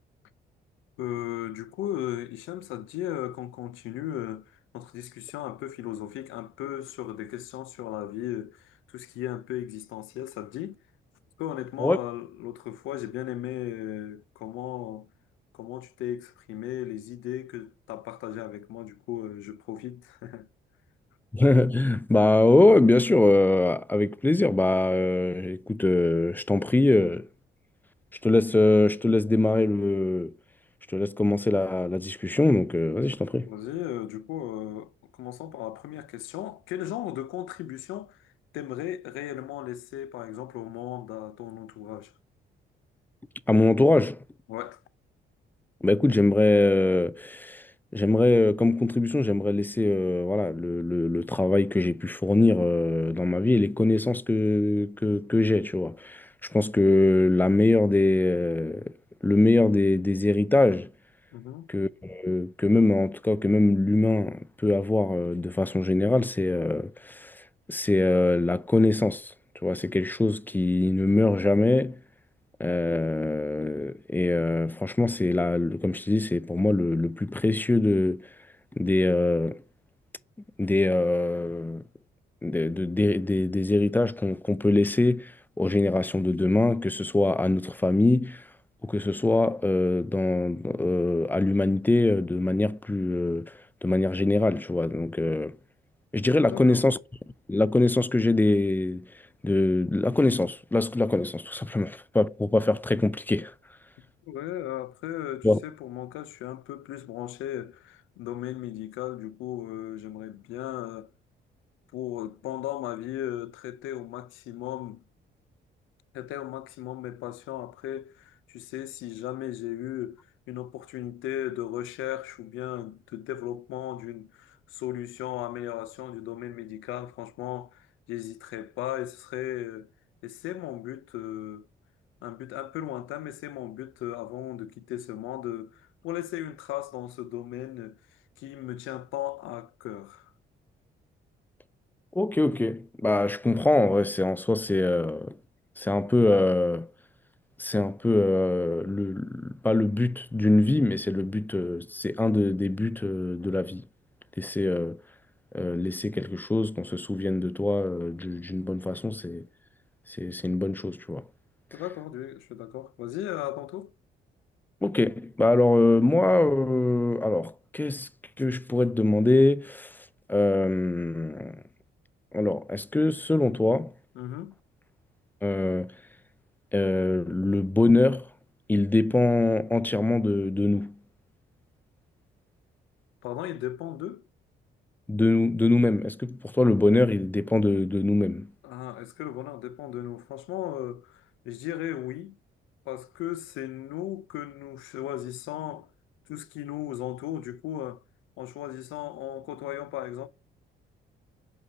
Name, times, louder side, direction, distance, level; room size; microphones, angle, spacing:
voice 1, 1.0-10.8 11.4-15.1 15.5-20.5 33.5-38.2 38.5-42.1 44.5-44.8 61.3-61.7 96.4-96.9 104.3-111.1 111.9-115.0 116.1-120.2 120.5-129.9 130.2-131.7 132.2-138.0 138.4-140.3 161.7-163.9 174.2-174.5 183.2-184.2 188.6-192.4 192.9-195.9 196.3-198.0 198.4-200.3, left 13 dB, 90° left, 0.5 m, -36 dB
voice 2, 21.3-27.3 28.2-30.3 30.9-33.5 43.5-44.2 45.8-58.9 59.2-60.9 61.7-69.3 69.6-72.0 72.6-78.3 78.8-79.6 80.6-81.8 82.4-88.4 88.8-93.5 93.8-95.6 96.1-97.0 97.5-99.1 99.4-103.5 105.4-105.6 142.2-145.4 145.8-146.9 147.6-153.8 154.4-155.0 155.5-159.5 160.1-161.2 164.8-168.1 168.4-170.0 170.3-171.6 172.3-173.9 175.4-176.0 176.7-178.3 178.7-181.0 185.1-188.5, left 2 dB, 10° left, 0.3 m, -23 dB
7.9 x 2.7 x 5.3 m
cardioid pair, 90°, 20 cm